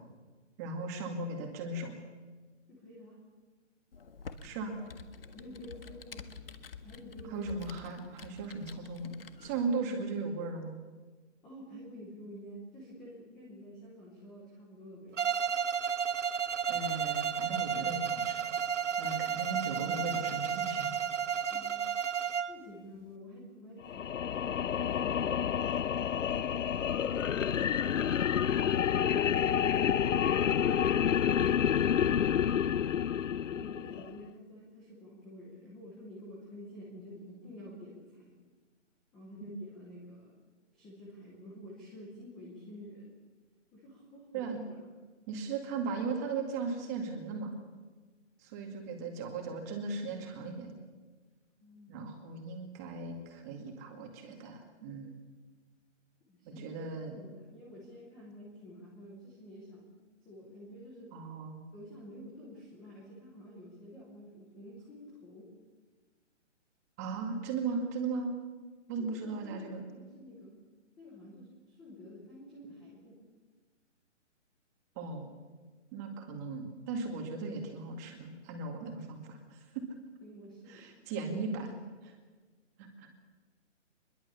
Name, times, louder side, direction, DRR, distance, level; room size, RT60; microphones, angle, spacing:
voice 1, 0.6-1.9 4.4-4.7 7.3-9.1 9.4-10.8 16.7-18.5 19.0-20.9 39.4-39.5 44.3-44.6 45.3-47.5 48.4-50.7 51.9-55.1 56.6-57.2 61.1-61.6 67.0-68.4 68.9-69.8 75.0-75.3 75.9-79.8 80.7-81.7 82.0-82.1 82.8-83.1, right 4 dB, 15° right, 3 dB, 2.2 m, -37 dB
voice 2, 2.7-3.2 5.3-6.3 6.8-7.5 11.4-15.3 18.9-19.0 21.5-21.9 22.5-26.6 33.3-38.3 39.1-40.4 40.7-43.1 43.7-45.0 51.6-52.1 56.3-56.8 57.1-59.9 60.2-61.1 61.7-65.5 69.0-70.6 71.0-73.3 80.2-81.5, equal, 5° left, -5 dB, 0.9 m, -50 dB
Computer keyboard, 3.9-9.7, left 5 dB, 50° left, 1.6 m, -49 dB
Bowed string instrument, 15.2-22.6, right 7 dB, 70° right, 1.4 m, -32 dB
sound 1, 23.8-34.2, left 9 dB, 80° left, 0.7 m, -29 dB
24.5 x 22.0 x 7.0 m, 1.4 s
hypercardioid pair, 175°, 37 cm